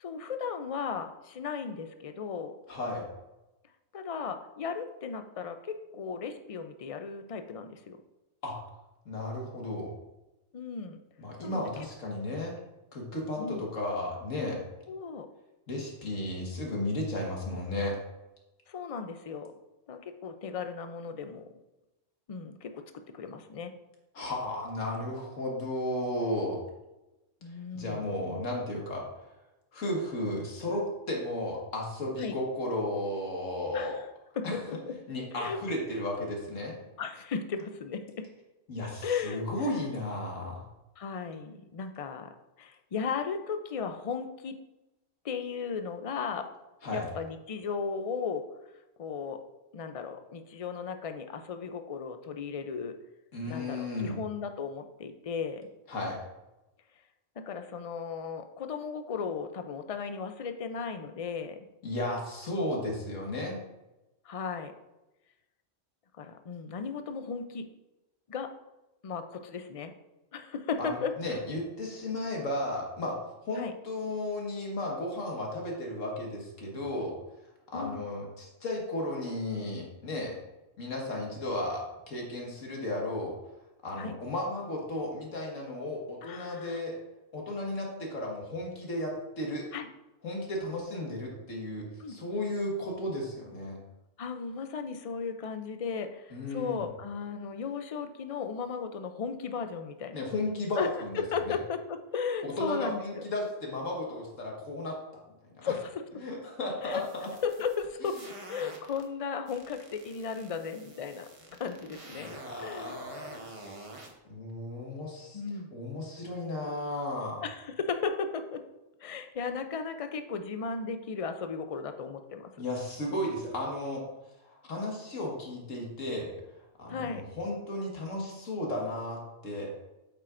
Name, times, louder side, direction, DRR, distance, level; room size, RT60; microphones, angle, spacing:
voice 1, 0.0-2.5 3.9-8.0 10.5-11.0 11.4-11.7 13.4-13.6 14.9-15.3 18.7-19.5 19.9-21.5 22.3-23.7 27.4-28.1 32.2-32.3 33.7-34.1 34.4-34.9 35.3-35.6 37.0-38.2 39.0-39.5 41.0-42.3 42.6-44.6 45.2-46.5 46.9-48.5 49.0-49.4 49.7-52.9 53.4-55.7 57.4-61.7 64.2-64.7 66.2-67.7 68.3-68.5 69.0-69.9 70.3-71.4 73.6-73.7 77.7-78.0 84.0-84.1 86.2-86.8 89.7-89.9 92.0-92.2 94.2-100.2 100.8-100.9 101.1-103.2 105.6-106.2 106.8-107.0 107.4-108.2 108.5-111.3 111.6-112.3 112.6-113.0 113.2-113.5 115.3-115.7 117.4-118.6 119.0-122.5 126.9-127.2, left 5 dB, 70° left, 8 dB, 0.3 m, -36 dB
voice 2, 2.7-3.1 8.4-8.6 9.1-9.9 11.2-12.6 12.9-14.6 15.7-18.0 24.1-26.6 27.7-29.1 29.7-34.0 34.4-34.6 35.1-36.7 38.7-40.7 46.8-47.1 53.3-54.2 55.9-56.2 61.8-63.6 70.8-77.1 77.7-80.4 80.8-83.4 83.8-87.0 87.3-89.7 90.2-93.8 96.3-96.8 100.1-101.6 102.4-105.2 105.5-105.7 106.2-107.0 112.2-113.9 114.3-115.4 115.7-117.4 122.6-124.1 124.4-126.3 126.8-129.7, left 1 dB, 85° left, -1 dB, 1.9 m, -34 dB
sound 1, 106.8-109.0 109.4-114.1, right 2 dB, 30° right, 0.9 m, -48 dB
8.3 x 7.5 x 2.5 m, 0.99 s
omnidirectional pair, 1.3 m